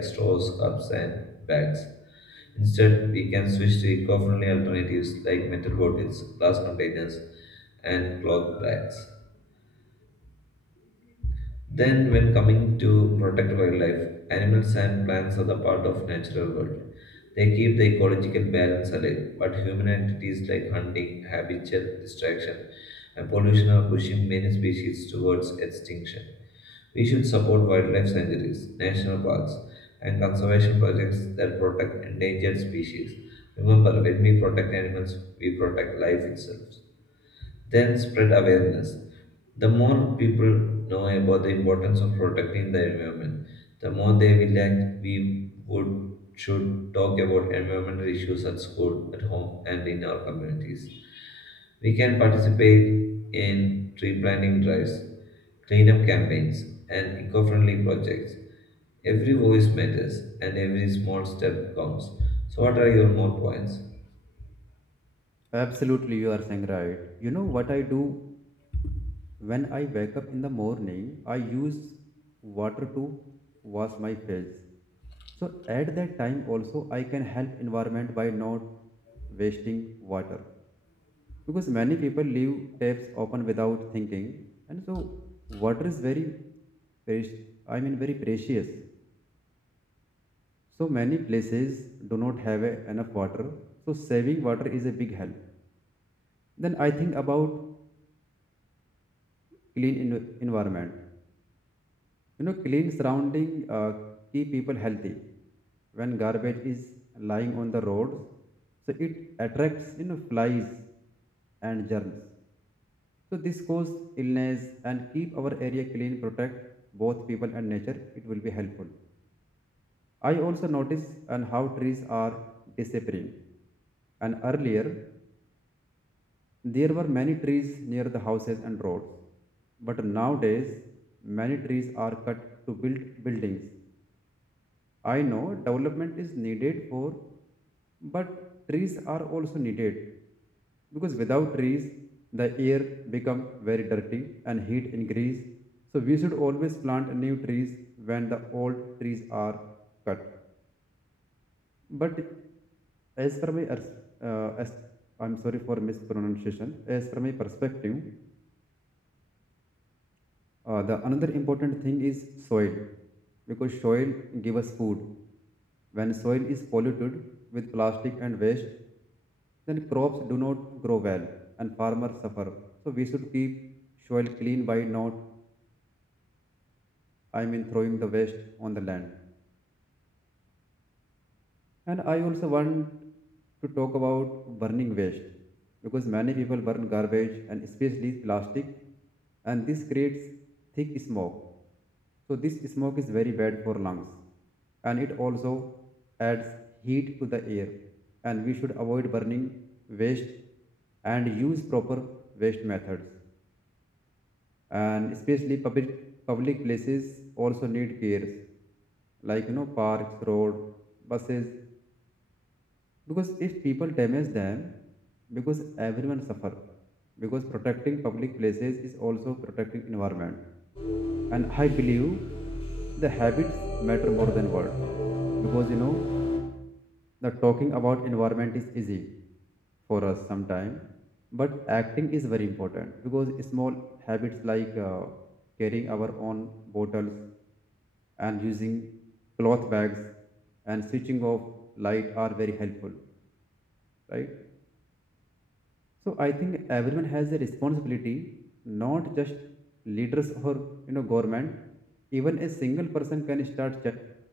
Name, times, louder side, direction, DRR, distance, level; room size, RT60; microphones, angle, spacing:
voice 1, 0.0-1.8 2.3-9.0 11.2-11.3 11.7-16.8 17.3-26.2 26.6-29.6 30.0-33.2 33.6-36.6 37.7-38.9 39.6-43.4 43.8-45.3 45.6-46.0 46.4-55.0 55.7-56.6 56.9-58.3 59.0-62.1 62.6-63.8, left 2 dB, 55° left, 5 dB, 2.7 m, -23 dB
voice 2, 65.5-68.2 69.4-71.8 72.4-73.1 73.6-74.5 75.4-78.6 79.3-80.4 81.5-84.4 84.7-85.1 85.5-86.3 87.1-87.3 87.7-88.7 90.8-93.5 93.9-95.3 96.6-97.5 99.8-100.9 102.4-103.9 104.3-105.2 106.0-106.8 107.1-108.2 109.0-109.1 109.4-110.7 111.6-112.1 113.3-113.9 114.2-116.5 116.9-117.8 118.2-118.9 120.2-122.4 122.8-123.3 124.2-125.0 126.6-129.0 129.8-130.7 131.2-132.4 132.7-133.6 135.0-137.1 138.0-138.3 138.7-140.0 140.9-141.8 142.3-145.4 145.9-147.7 148.0-149.6 150.1-150.2 151.9-152.1 153.2-153.8 154.2-154.7 155.2-158.0 160.6-162.8 163.5-165.0 165.9-167.2 167.5-168.6 169.7-171.3 171.6-172.5 172.8-173.5 174.1-175.1 177.3-178.3 178.6-179.1 181.9-182.9 183.8-185.2 185.8-188.6 189.4-190.1 190.8-191.3 192.3-194.0 194.8-195.6 196.2-196.4 196.8-197.7 198.2-199.5 199.9-200.2 201.0-202.1 202.4-203.0 204.7-205.9 206.3-207.1 207.4-208.3 209.2-210.6 211.1-211.5 213.1-214.7 215.3-216.6 217.2-220.4 221.3-222.2 223.0-223.5 223.8-224.7 225.4-226.0 227.2-229.1 229.9-230.8 231.3-233.7 234.0-235.1 235.6-237.1 238.2-238.9 239.4-240.0 240.7-241.4 241.8-243.0 244.1-244.3 246.1-248.3 248.6-249.3 249.9-251.5 252.1-253.9, equal, 10° right, 4 dB, 1.3 m, -29 dB
sound 1, 220.8-226.4, left 1 dB, 30° left, 5.7 m, -30 dB
20.0 x 19.5 x 7.2 m, 0.78 s
head